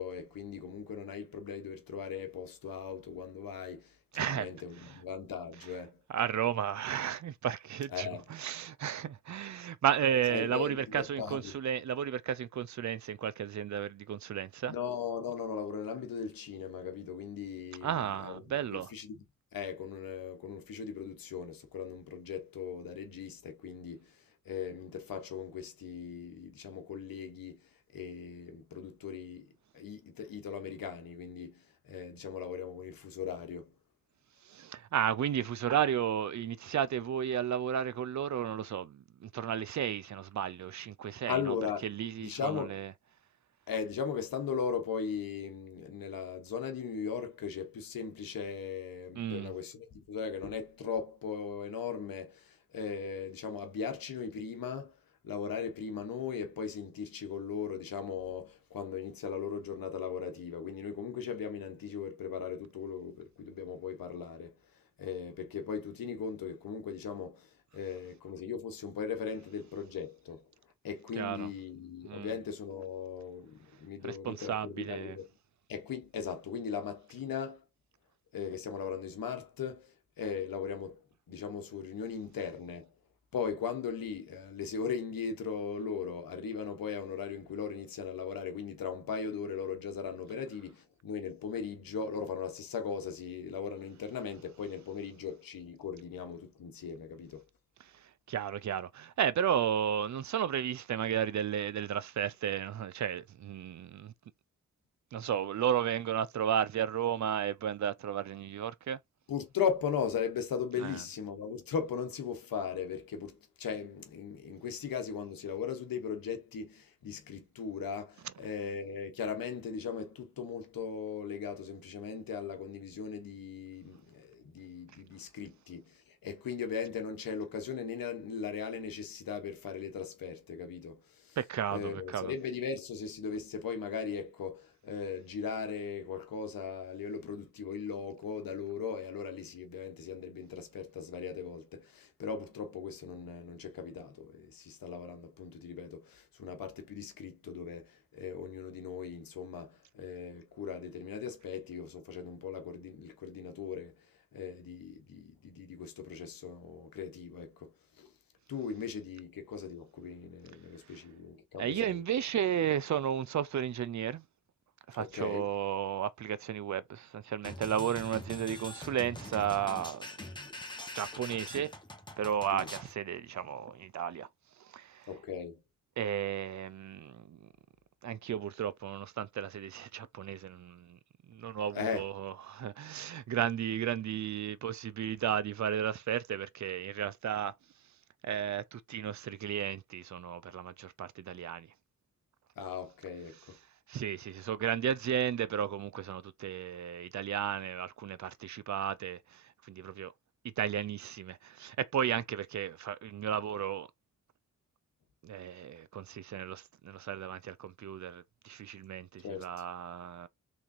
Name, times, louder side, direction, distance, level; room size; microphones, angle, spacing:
voice 1, 0.0-6.0 7.9-8.2 10.3-11.5 14.7-19.2 19.5-24.1 24.4-27.6 27.9-33.7 41.3-41.9 42.2-42.8 43.7-55.0 55.2-64.5 65.0-70.4 70.8-75.3 75.7-77.6 78.3-81.0 81.3-82.9 83.3-97.4 109.3-131.4 131.7-154.0 154.3-157.7 158.0-158.1 158.5-162.0 165.0-165.5 172.5-172.7 175.1-175.6 181.7-182.1 192.6-193.6 209.2-209.5, left 6 dB, 85° left, 1.0 m, -38 dB
voice 2, 4.1-4.5 4.8-5.0 6.1-14.8 17.8-18.9 34.4-41.6 41.8-42.9 49.2-49.5 71.2-71.5 72.0-72.3 74.0-75.2 97.8-104.1 105.1-109.0 110.8-111.0 131.4-132.3 160.9-161.0 161.6-164.2 164.9-170.1 170.9-171.7 172.2-174.3 174.6-175.1 176.0-177.5 178.0-181.0 181.3-187.5 188.2-191.7 193.9-200.1 200.6-203.9 205.2-210.3, right 9 dB, 60° right, 0.5 m, -33 dB
sound 1, 167.4-172.9, left 1 dB, 15° left, 1.1 m, -44 dB
3.4 x 3.2 x 2.6 m
cardioid pair, 40°, 34 cm